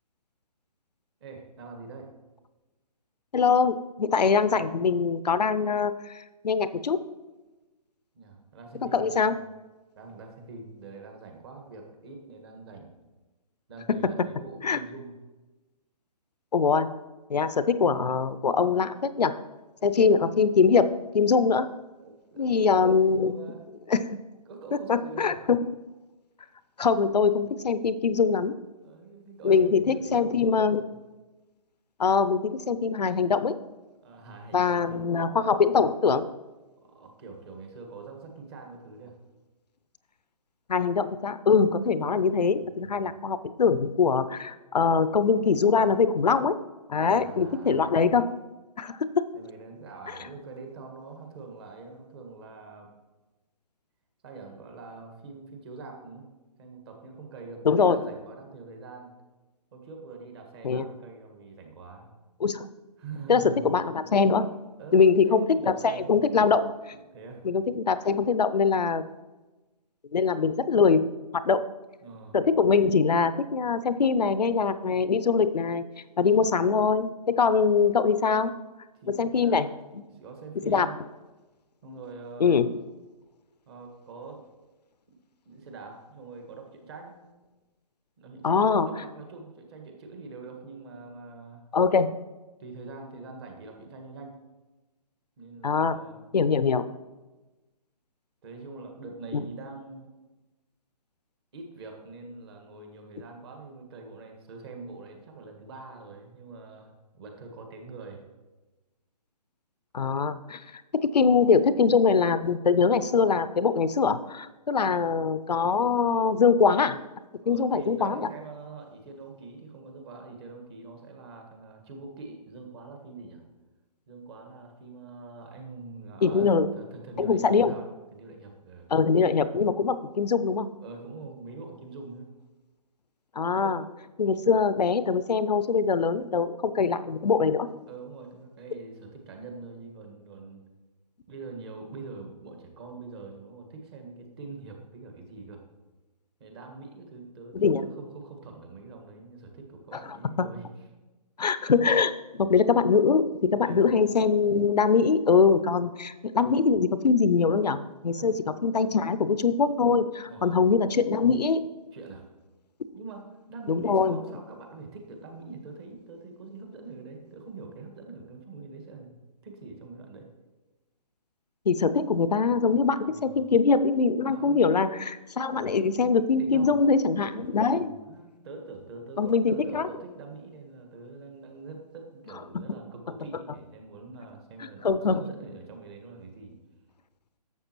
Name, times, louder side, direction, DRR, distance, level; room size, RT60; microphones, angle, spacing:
voice 1, 1.2-2.1 8.1-9.3 10.0-12.9 13.7-15.1 21.9-23.7 24.5-25.4 28.8-30.2 30.6-30.9 34.0-35.3 36.8-39.2 42.8-43.1 47.0-47.9 49.3-52.9 54.2-56.3 56.6-59.1 59.7-62.1 63.0-63.7 64.8-66.1 66.9-67.4 72.0-72.4 76.2-76.6 79.0-79.6 79.9-80.9 81.8-82.7 83.7-84.4 85.1-85.2 85.4-87.2 88.2-91.6 92.6-94.3 95.4-96.2 98.4-100.1 101.5-108.3 117.4-123.4 124.1-127.8 128.1-128.9 130.8-132.3 133.6-133.7 137.9-140.6 141.3-145.6 146.4-150.7 153.6-153.8 158.1-158.3 160.2-160.7 161.9-162.3 162.9-169.1 169.4-170.3 173.1-173.4 174.3-174.8 176.4-176.8 177.3-186.6, right 4 dB, 40° right, 3 dB, 1.7 m, -44 dB
voice 2, 3.3-7.0 8.7-9.4 13.9-14.3 14.6-14.8 16.5-16.9 17.3-19.4 19.8-21.7 22.4-23.4 23.9-24.2 24.7-25.7 26.8-28.5 29.4-30.8 32.0-33.5 34.5-36.3 40.7-46.6 46.9-48.4 48.8-49.2 57.6-58.0 60.6-60.9 62.4-62.7 63.3-64.5 64.9-66.9 67.4-69.0 70.1-71.1 71.4-71.6 72.3-75.8 76.2-78.5 79.1-79.7 80.7-80.9 82.4-82.7 88.4-88.9 91.7-92.1 95.6-96.0 96.3-96.8 99.3-99.4 109.9-117.0 117.5-118.3 126.2-126.7 127.2-127.7 128.9-130.7 133.4-133.8 134.2-137.7 147.5-147.8 149.9-150.5 151.4-161.6 163.7-164.2 171.7-177.9 179.2-179.9 182.5-182.6 184.6-185.2, left 5 dB, 75° left, 14 dB, 0.5 m, -23 dB
11.5 x 7.5 x 3.1 m, 1.1 s
figure-of-eight pair, 140°, 21 cm